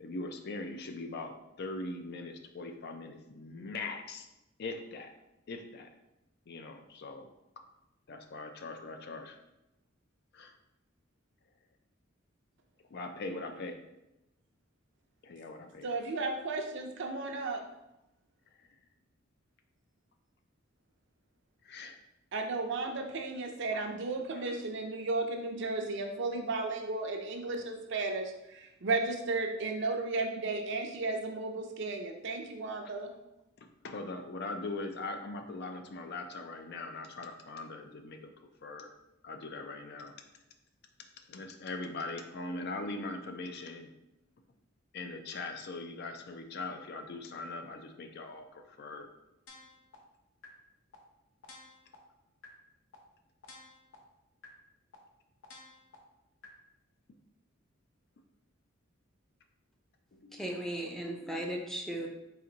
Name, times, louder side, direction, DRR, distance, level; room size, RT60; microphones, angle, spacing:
voice 1, 0.0-4.3 4.6-5.1 5.5-5.9 6.5-7.3 8.1-9.4 10.3-10.5 12.9-13.8 15.2-16.0 18.6-18.7 21.6-22.0 23.7-23.9 24.3-24.5 32.8-32.9 33.6-38.3 38.6-38.9 39.2-40.1 41.3-43.9 44.9-49.1 60.1-60.8, left 3 dB, 55° left, 5 dB, 0.4 m, -41 dB
voice 2, 15.8-17.6 22.3-33.1, right 3 dB, 60° right, 3 dB, 0.5 m, -34 dB
sound 1, 49.5-49.9 50.4-50.5 50.9-51.0 51.4-51.9 52.4-52.5 52.9-53.0 53.4-53.9 54.4-54.5 54.9-55.0 55.4-55.9 56.4-56.5, left 4 dB, 85° left, 0.8 m, -52 dB
voice 3, 60.3-62.1, right 1 dB, ahead, 1 dB, 0.5 m, -36 dB
4.2 x 2.6 x 3.8 m, 0.91 s
head